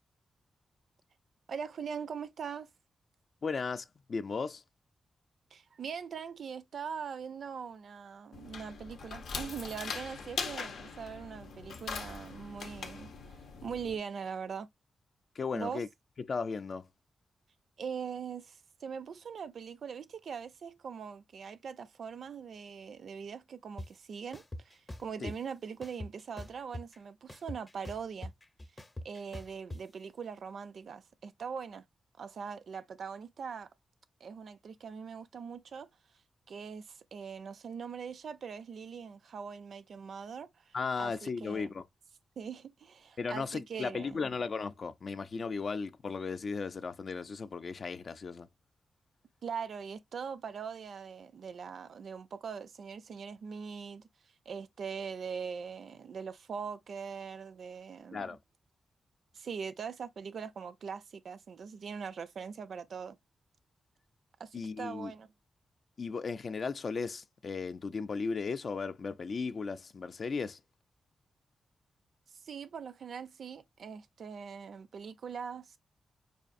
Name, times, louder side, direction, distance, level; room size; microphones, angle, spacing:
voice 1, 1.5-2.7 5.5-14.7 15.5-15.8 17.8-28.3 29.0-31.8 32.2-33.7 34.2-35.9 36.5-41.7 42.4-44.3 49.4-54.0 54.5-58.4 59.3-63.2 64.4-65.3 72.4-75.8, right 6 dB, 65° right, 0.4 m, -42 dB
voice 2, 3.4-4.6 15.4-15.9 16.3-16.9 25.2-25.3 40.7-41.9 43.2-48.5 58.1-58.4 64.5-65.1 66.0-70.6, left 4 dB, 45° left, 0.3 m, -36 dB
sound 1, 8.3-14.0, left 5 dB, 85° left, 0.6 m, -41 dB
sound 2, 23.8-23.9 24.3-25.4 25.8-27.0 27.3-29.8, left 1 dB, 20° left, 0.7 m, -42 dB
4.8 x 2.5 x 2.5 m
wide cardioid pair, 135°, 0 cm